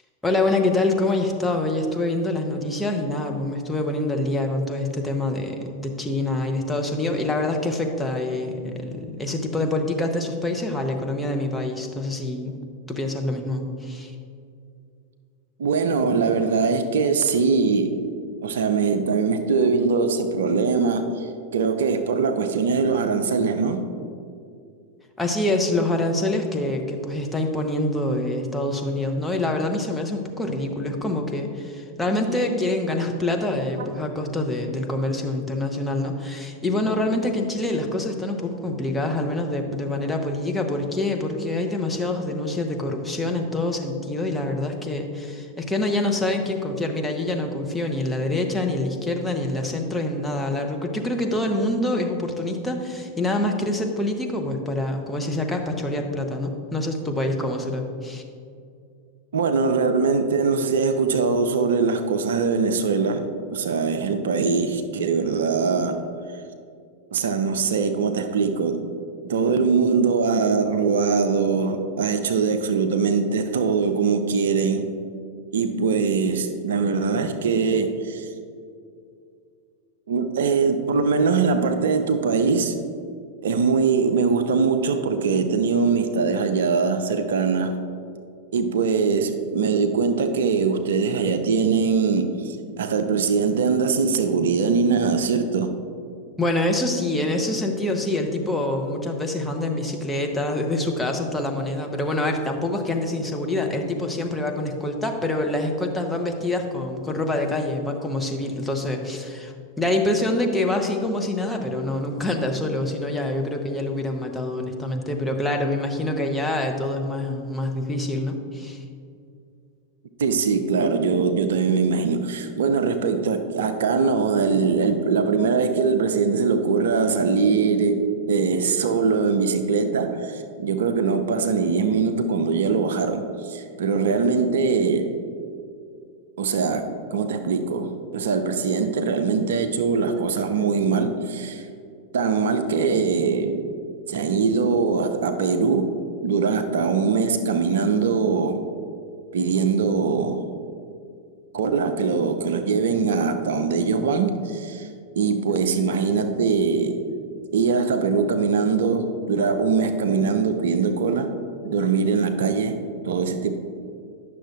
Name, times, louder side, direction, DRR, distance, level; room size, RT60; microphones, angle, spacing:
voice 1, 0.2-12.6 12.9-14.1 25.2-58.2 96.4-118.8, left 2 dB, 10° left, 2 dB, 0.7 m, -26 dB
voice 2, 15.6-18.1 18.4-23.8 33.8-33.9 59.3-66.0 67.1-68.9 69.2-74.9 75.5-78.3 80.1-82.8 83.4-87.8 88.5-95.7 120.2-135.1 136.4-141.7 142.1-143.7 144.1-148.6 149.3-150.4 151.5-154.9 155.2-157.1 157.5-161.3 161.6-163.6, right 5 dB, 60° right, 8 dB, 0.4 m, -22 dB
10.0 x 6.3 x 2.4 m, 2.4 s
figure-of-eight pair, 90°, 0 cm